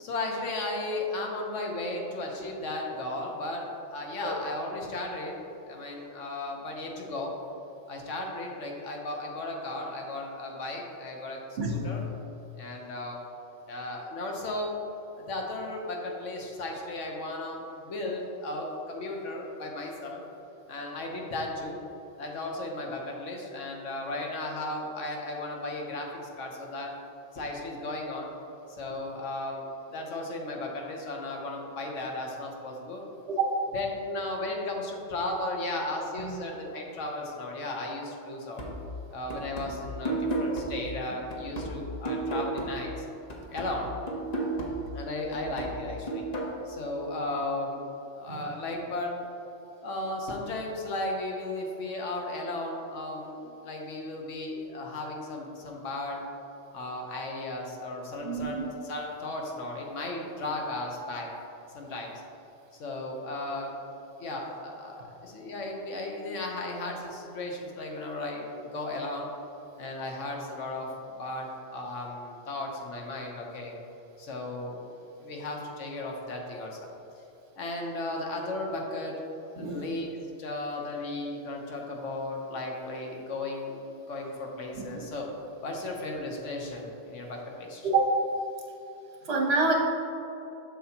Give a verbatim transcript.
So actually I am on my way to achieve that goal, but uh, yeah, I already started. I mean, uh, but yet to go. I started like I bought I bought a car, I bought a bike, I bought a scooter, and uh, uh, and also the other bucket list is actually I wanna build a computer by myself, and I did that too. That's also in my bucket list, and uh, right now I have I, I wanna buy a graphics card, so that it's actually is going on. So um, that's also in my bucket list, and I want to buy that as soon as possible. Then uh, when it comes to travel, yeah, as you said, the night travels now. Yeah, I used to do so uh, when I was in a different state. Uh, I used to uh, travel in nights alone, and I, I like it actually. So um, uh, like, but uh, sometimes like we will if we are alone, um, like we will be uh, having some some bad uh, ideas or certain, certain, certain thoughts now. It might drag us back sometimes. So uh, yeah, uh, see, yeah, I, I, I I had some situations like whenever I go alone and I had a lot of bad um, thoughts in my mind. Okay, so we have to take care of that thing also. And uh, the other bucket list uh, that we gonna talk about, like, like going going for places. So, what's your favorite destination in your bucket list? For now,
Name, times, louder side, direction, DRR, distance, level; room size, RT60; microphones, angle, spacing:
voice 1, 0.0-7.3 7.9-11.4 11.7-12.0 12.6-13.2 13.7-14.7 15.2-20.2 20.7-21.8 22.2-26.9 27.3-28.3 28.8-33.0 33.7-38.6 39.1-43.0 43.5-43.9 44.9-46.3 46.6-47.8 48.1-49.2 49.8-56.2 56.7-61.3 61.7-62.1 62.7-63.7 64.2-69.3 69.8-73.7 74.2-74.8 75.2-76.9 77.5-79.3 79.5-83.8 84.1-85.3 85.6-87.9, left 2 dB, 90° left, 0 dB, 1.3 m, -35 dB
voice 2, 11.6-11.9 33.3-33.5 36.2-36.3 48.3-48.4 58.2-58.6 79.6-79.9 84.7-85.0 87.8-88.0 89.2-89.7, right 4 dB, 60° right, 0 dB, 1.2 m, -27 dB
sound 1, 38.6-43.0 43.3-46.6, right 2 dB, 40° left, 0.9 m, -34 dB
7.5 x 6.2 x 2.9 m, 2.9 s
omnidirectional pair, 1.2 m